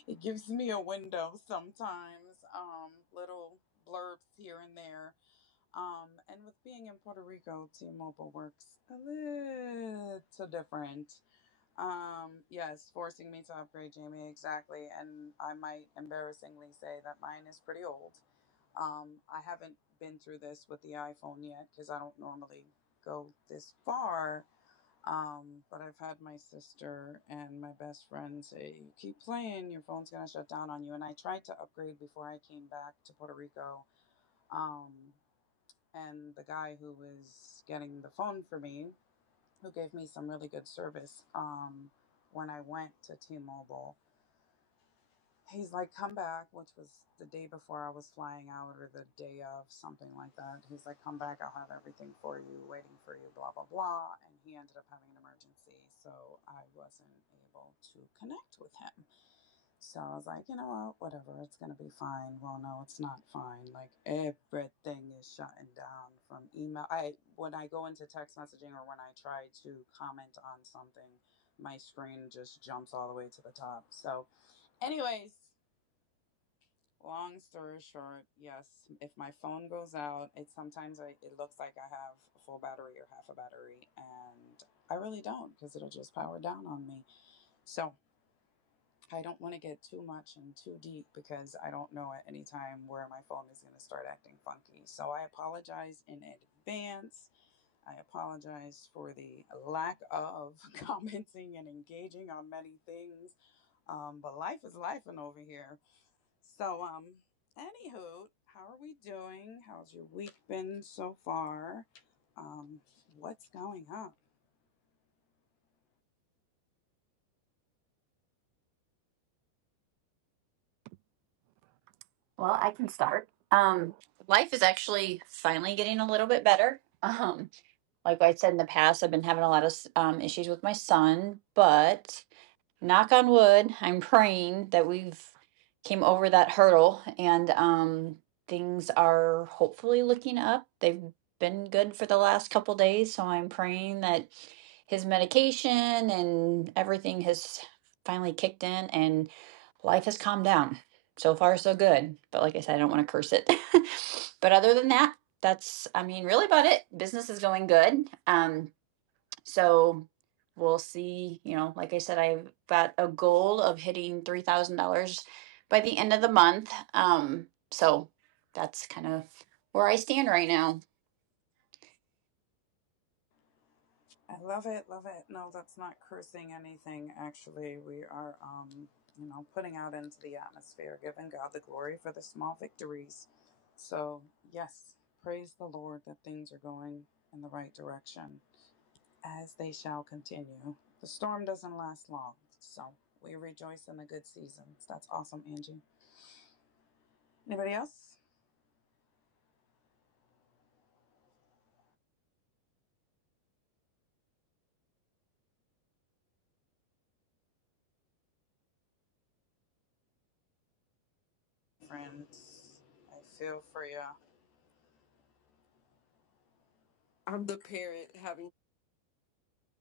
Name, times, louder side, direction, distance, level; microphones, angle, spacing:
voice 1, 0.0-3.6 3.9-8.5 8.9-11.4 11.8-18.1 18.7-19.8 20.0-22.7 23.1-33.8 34.5-35.1 35.9-39.0 39.6-41.9 42.3-43.9 45.5-71.2 71.6-75.3 77.0-88.0 89.1-96.4 96.7-97.5 97.9-106.0 106.5-107.2 107.6-112.0 112.4-114.1 174.3-178.9 179.2-184.8 185.2-187.1 187.3-188.7 189.2-192.4 192.6-193.0 193.2-196.6 197.5-198.2 211.8-214.4, left 6 dB, 70° left, 6.9 m, -43 dB
voice 2, 122.4-123.2 123.5-123.9 124.3-126.8 127.0-127.5 128.1-132.2 132.8-135.2 135.8-138.2 138.5-141.1 141.4-144.5 144.9-147.7 148.1-149.6 149.8-150.8 151.2-155.1 155.4-158.7 159.5-160.1 160.6-167.5 167.7-168.1 168.6-169.3 169.7-170.8, right 21 dB, 85° right, 2.9 m, -26 dB
voice 3, 217.3-218.5, left 9 dB, 90° left, 5.2 m, -40 dB
omnidirectional pair, 5.1 m